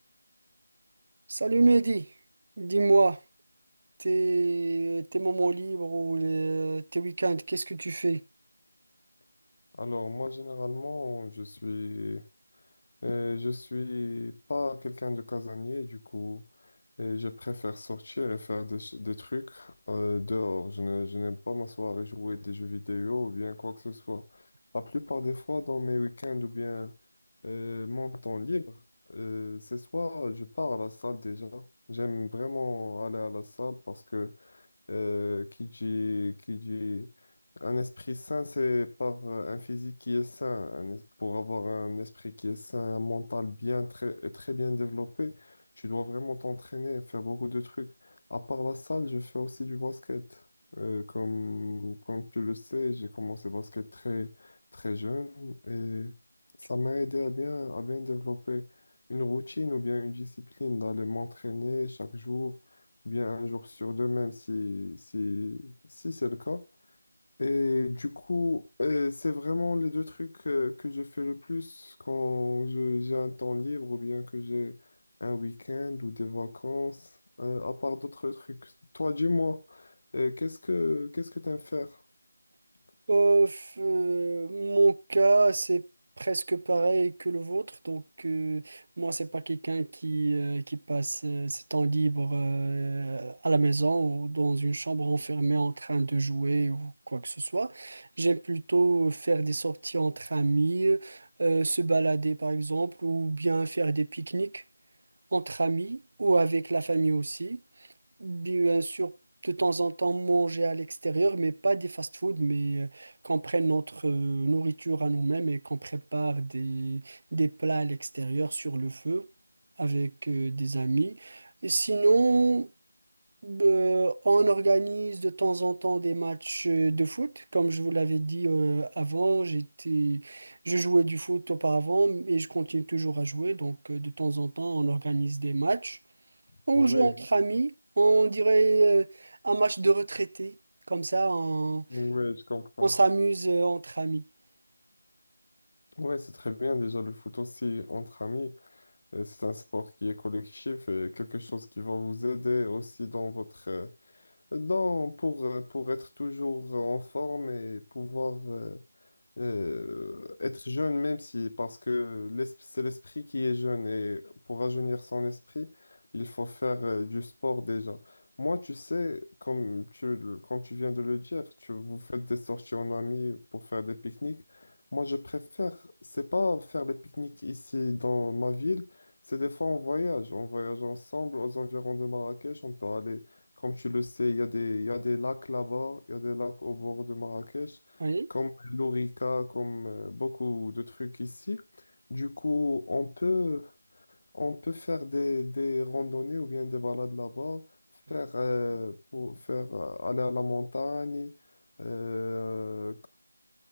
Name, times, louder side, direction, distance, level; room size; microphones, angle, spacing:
voice 1, 1.3-2.1 2.6-3.2 4.0-8.2 83.1-85.8 86.2-104.6 105.3-107.6 108.2-109.1 109.4-119.3 119.8-122.7 123.4-136.0 136.7-140.5 140.9-141.8 142.8-144.2 188.0-188.3, right 3 dB, 55° right, 0.5 m, -26 dB
voice 2, 9.7-12.2 13.0-16.4 17.0-24.4 24.7-26.9 27.4-28.8 29.1-37.1 37.6-45.6 45.8-50.4 50.7-56.1 56.7-58.6 59.1-62.6 63.0-66.6 67.4-74.8 75.2-77.1 77.4-82.0 136.7-137.2 141.9-142.9 146.0-148.8 149.1-153.9 154.5-158.8 159.4-178.9 179.3-183.2 183.6-187.8 188.3-191.6 192.1-193.7 194.3-197.6 198.1-201.4 201.8-203.1, left 3 dB, 55° left, 1.2 m, -32 dB
15.0 x 11.5 x 2.4 m
figure-of-eight pair, 170°, 0 cm